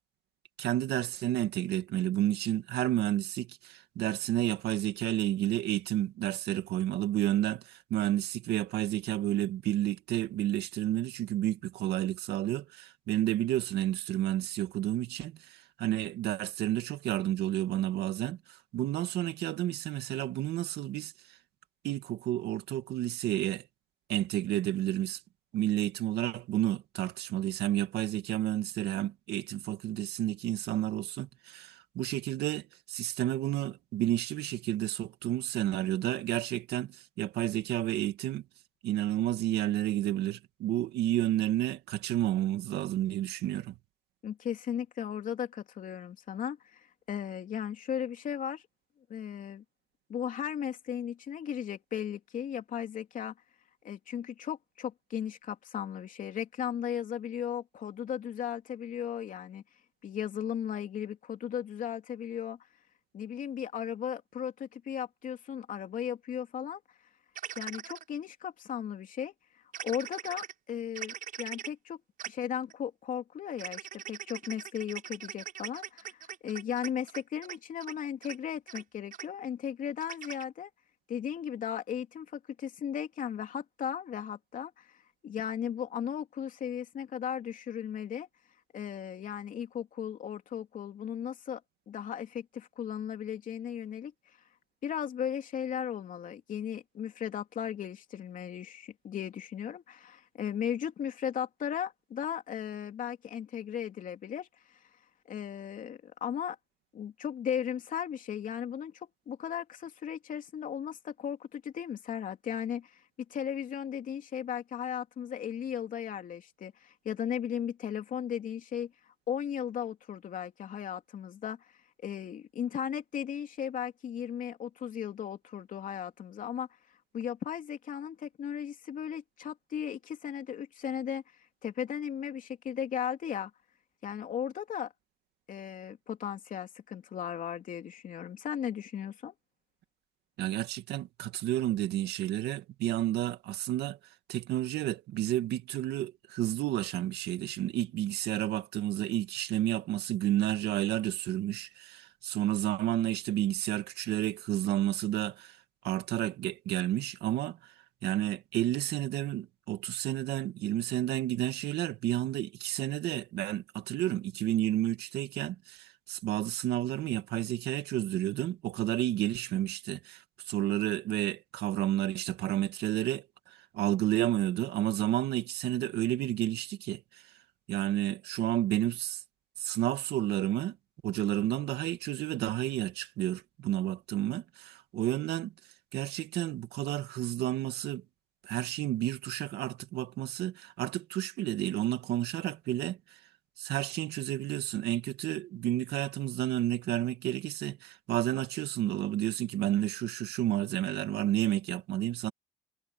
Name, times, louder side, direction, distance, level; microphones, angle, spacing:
voice 1, 0.6-21.1 21.8-23.7 24.1-25.2 25.5-38.4 38.8-43.7 140.4-144.0 144.3-155.6 155.8-157.7 158.0-177.0 177.7-179.2 179.6-180.8 181.0-185.5 185.9-188.0 188.4-193.0 193.6-202.3, right 13 dB, 75° right, 2.2 m, -31 dB
voice 2, 44.2-48.6 49.1-49.6 50.1-53.3 53.8-59.6 60.0-62.6 63.1-66.8 67.5-69.3 69.8-72.0 72.3-80.7 81.1-84.9 85.2-88.3 88.7-91.6 91.9-94.1 94.8-104.5 105.3-106.6 106.9-113.0 113.3-118.9 119.3-121.6 122.0-126.7 127.1-131.2 131.6-133.5 134.0-134.9 135.5-139.3, left 9 dB, 50° left, 3.2 m, -36 dB
sound 1, 67.4-68.0 69.7-70.5 70.9-71.7 72.2-72.3 72.6-72.7 73.6-77.6 77.8-77.9 78.2-78.4 78.7-78.8 79.1-79.3 80.0-80.4, right 10 dB, 55° right, 6.1 m, -41 dB
cardioid pair, 110°, 17 cm